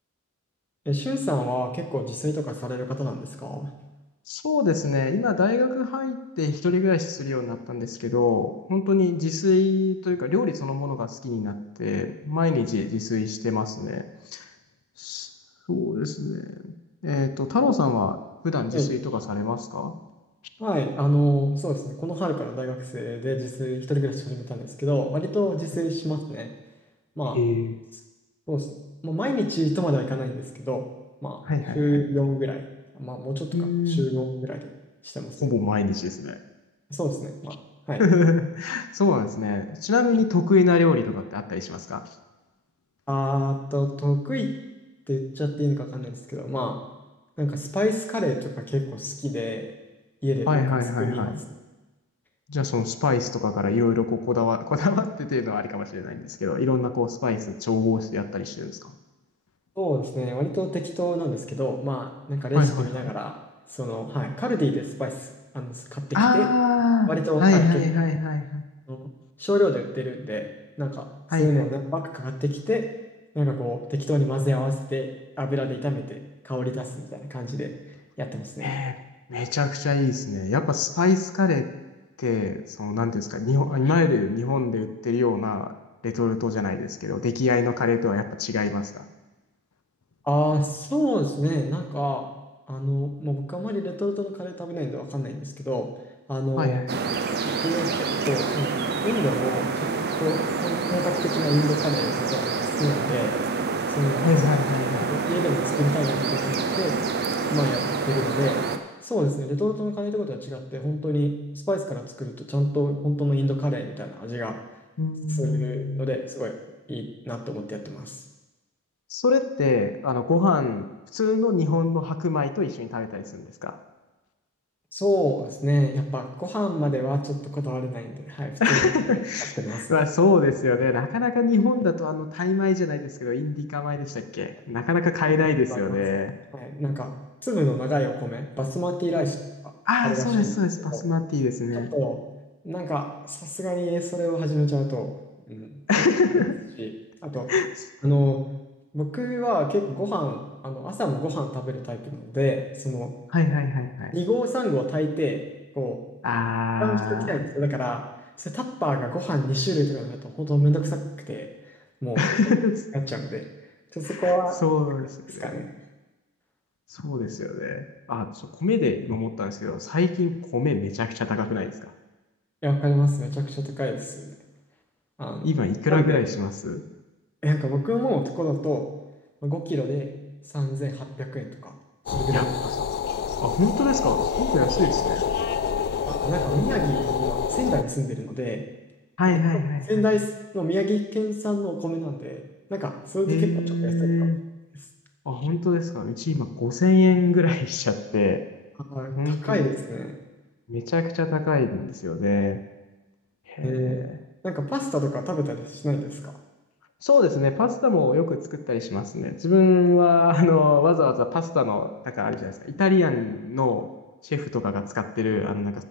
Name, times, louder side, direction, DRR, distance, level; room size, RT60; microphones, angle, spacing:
voice 1, 0.9-3.7 17.7-17.8 18.7-18.9 20.6-26.5 27.2-27.4 28.5-28.7 29.0-30.9 31.2-31.4 31.7-32.7 32.9-34.7 35.0-35.5 36.9-37.6 37.9-38.0 43.1-44.5 45.1-46.8 47.4-49.7 50.2-50.6 51.0-51.6 59.8-63.4 63.7-65.3 65.5-66.5 67.1-67.9 68.9-69.1 69.4-70.5 70.8-71.1 71.4-72.9 73.3-77.7 78.2-78.8 90.3-92.3 92.7-95.9 96.3-96.8 97.5-103.4 104.0-104.5 105.1-107.0 107.5-108.6 109.0-111.4 111.7-114.6 115.4-116.6 116.9-118.2 124.9-128.8 129.6-129.9 135.7-136.0 136.5-137.1 137.4-139.4 139.6-139.7 140.0-140.5 140.9-141.0 141.8-142.2 142.6-145.1 145.5-146.1 146.8-146.9 147.2-147.5 148.0-148.4 148.9-153.1 154.1-155.5 155.7-156.0 156.8-158.1 158.4-161.5 162.0-162.2 162.9-163.5 163.9-164.6 165.4-165.7 172.6-174.3 175.2-175.5 175.9-176.2 177.4-178.9 179.4-180.2 180.5-181.7 182.1-182.5 186.1-188.7 189.3-189.4 189.9-193.5 193.8-194.3 198.9-200.2 203.6-204.0 204.4-206.3, equal, 10° left, 3 dB, 1.0 m, -27 dB
voice 2, 4.3-14.1 14.3-14.4 15.0-15.3 15.7-16.7 17.0-18.2 18.4-19.9 27.3-27.8 31.5-31.8 33.5-34.0 35.4-36.4 38.0-42.0 50.5-51.4 52.5-58.8 62.5-63.1 66.1-67.1 67.4-68.6 71.3-71.6 78.6-79.0 79.3-81.7 82.2-85.7 86.0-89.1 96.6-97.0 104.2-105.2 115.0-116.1 119.1-120.9 121.1-123.8 128.6-136.3 139.2-139.3 139.9-141.9 145.9-146.6 147.5-147.7 153.3-154.2 156.2-157.5 162.2-162.8 164.0-165.1 165.3-165.7 166.9-171.9 175.4-176.8 182.3-182.5 183.4-185.2 189.2-190.0 193.3-194.4 195.3-198.4 199.2-199.7 200.7-202.6 203.5-204.2 207.0-213.9 214.2-215.8, left 4 dB, 85° left, 10 dB, 0.6 m, -23 dB
sound 1, 96.9-108.8, right 4 dB, 50° right, 0.7 m, -27 dB
sound 2, 182.1-187.8, left 7 dB, 45° left, 0.3 m, -26 dB
13.0 x 5.1 x 7.8 m, 1.1 s
head